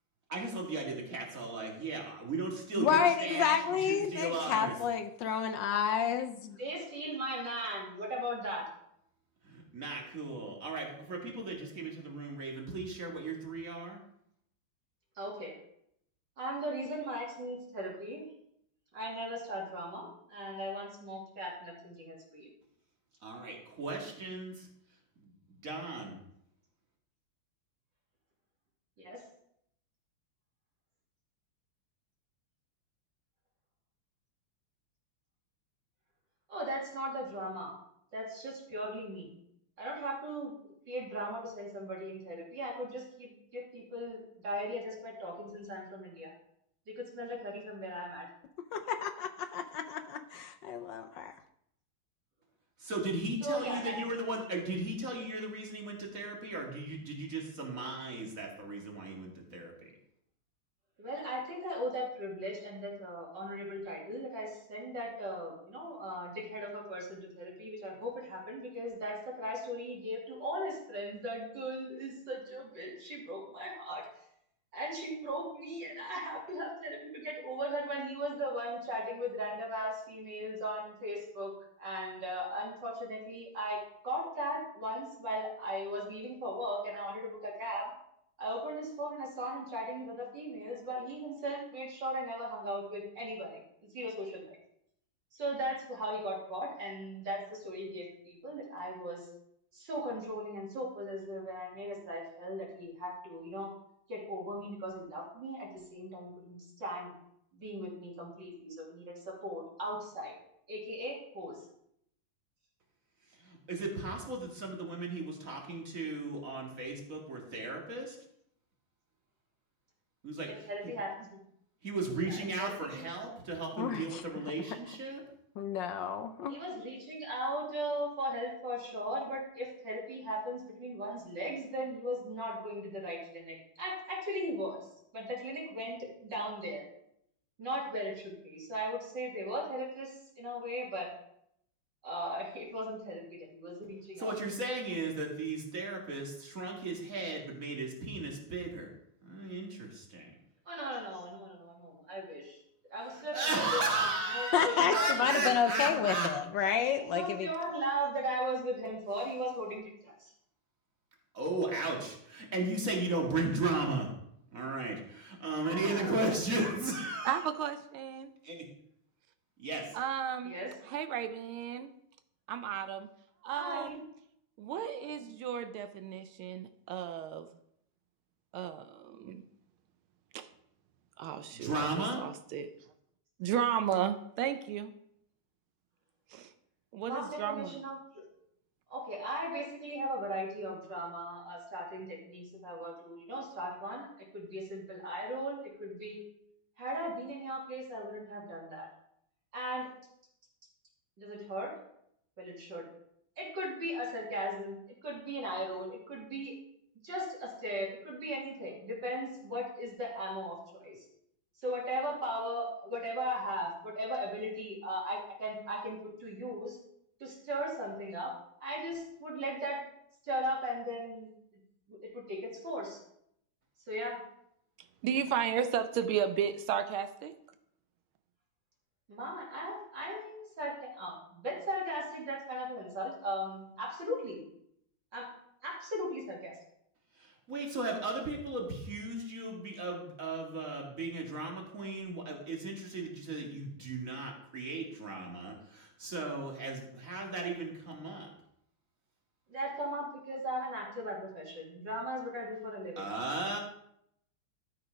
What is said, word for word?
I just love the idea the cat's all like, yeah, we don't steal right, your exactly. The cat's ours. Like throwing eyes. They steal my man. What about that? Not cool. All right, for people that just came into the room, Raven, please share what your three are. Okay. I'm the reason Max needs therapy. I never start drama, and I once smoked catnip thinking it's weed. All right, questions. Don. Yes. Oh, that's not the drama. That's just purely me. I don't have to create drama to send somebody in therapy. I could just keep give people diarrhea just by talking since I'm from India. They could smell the curry from where I'm at. I love her. So did he tell so, yeah, you that you were the one? Did he tell you you're the reason he went to therapy, or did you did you just surmise that's the reason why he went to therapy? Well, I think I owe that privilege and that uh, honorable title that I sent that uh, you know uh, dickhead of a person to therapy, which I hope it happened because that's the cry story he gave to all his friends. That girl is such a bitch. She broke my heart. And she broke me, and I have to have therapy to get over her when he was the one chatting with random ass females on Facebook. And uh, unfortunately, I got that once while I was leaving for work and I wanted to book a cab. I opened his phone and I saw him chatting with other females while he himself made sure I never hung out with anybody. Zero social life. So that's how he got caught, and that's the story he gave to people that I was so controlling and so possessive, and I made his life hell that he had to, you know, get over me because he loved me. At the same time, he couldn't stand being with me completely, so he needed support outside, aka hoes. Is it possible that some of the women he was talking to on Facebook were therapists? He was like, if therapy happens. He was reaching out for help to help him deal with the relationship? No. He was reaching out uh, for help for sure, but if therapy happens between one's legs, then he was not going to the right clinic. Actually, he was, but the clinic went down there, not where it should be. So I would say they were therapists in a way, but uh, it wasn't therapy that he was reaching so out. So what you're saying is that these therapists shrunk his head but made his penis bigger. Oh, interesting. Oh, no, no, no, no, no. I wish. I was such She might have been okay with it, right? Like if he pure love that I was with him for, he was holding TikToks. Oh, ouch. And you say you don't bring drama. All right. Um, any other questions? I have a question. Any? Yes. Um, yes. Hey, Raven. I'm Autumn. Um, Hi. What is your definition of um oh shoot, drama? I lost it. Drama. Thank you. What is drama? Of, okay, I basically have a variety of drama uh, starting techniques. If I were to, you know, start one, it could be a simple eye roll. It could be, had I been in your place, I wouldn't have done that. And does it hurt? Well, it should. It could be a sarcasm. It could be an eye roll. It could be just a stare. It could be anything. Depends what is the ammo of choice. So whatever power, whatever I have, whatever ability uh, I, I can I can put to use to stir something up, I just would let that stir up, and then it, it would take its course. So yeah. Do you find yourself to be a bit sarcastic? Mom, I I'm sarcastic. Uh, bit sarcastic. That's kind of an insult. Um, absolutely. I'm absolutely sarcastic. Wait, so have other people accused you of, be, of, of uh, being a drama queen? It's interesting that you said that you do not create drama. So has how did that even come up? That come up because I'm an actor by profession. Drama is what I do for a living. Uh,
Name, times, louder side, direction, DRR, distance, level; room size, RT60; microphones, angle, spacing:
voice 1, 0.3-4.7 9.4-14.0 23.2-24.7 25.2-25.3 25.6-26.1 52.8-59.9 113.4-118.2 120.2-120.7 121.8-125.2 144.2-148.9 149.2-150.3 153.1-156.3 161.3-164.1 164.5-167.4 168.4-168.6 169.6-170.0 181.5-182.2 237.2-248.3 253.0-253.6, right 2 dB, 40° right, 1 dB, 2.3 m, -36 dB
voice 2, 2.8-6.6 48.7-51.3 123.8-124.2 125.6-126.5 154.5-157.5, left 8 dB, 70° left, 8 dB, 1.2 m, -30 dB
voice 3, 6.5-8.7 15.2-15.5 16.4-18.2 18.9-22.5 29.1-29.2 36.5-37.8 38.1-39.4 39.8-40.5 40.9-46.3 46.9-48.3 53.4-54.0 61.0-74.0 74.7-81.5 81.8-87.9 88.4-94.6 95.3-99.3 99.7-103.7 104.1-107.1 107.5-110.4 110.7-111.6 120.5-121.4 122.2-123.1 126.5-134.9 135.1-136.8 137.6-141.1 142.0-144.3 150.7-152.6 152.9-153.4 153.7-155.5 157.0-160.3 165.6-166.4 170.4-170.7 173.5-174.0 174.9-175.1 187.0-188.2 188.9-194.1 194.3-196.2 196.8-198.9 199.5-199.9 201.2-201.7 202.4-202.8 203.4-206.5 207.0-211.0 211.6-216.8 217.2-218.3 218.6-219.8 220.3-221.3 221.9-223.0 223.9-224.2 229.1-234.4 235.1-235.3 235.6-236.5 249.5-253.0, equal, 60° right, -2 dB, 3.3 m, -38 dB
voice 4, 167.2-168.3 169.9-170.6 170.8-171.9 172.5-173.1 173.4-174.0 174.6-177.5 178.5-179.4 180.3-180.5 181.2-182.7 183.4-184.9 186.3-186.5 186.9-187.8 225.0-227.3, right 9 dB, 85° right, 11 dB, 1.5 m, -34 dB
12.5 x 6.0 x 5.1 m, 0.72 s
omnidirectional pair, 2.2 m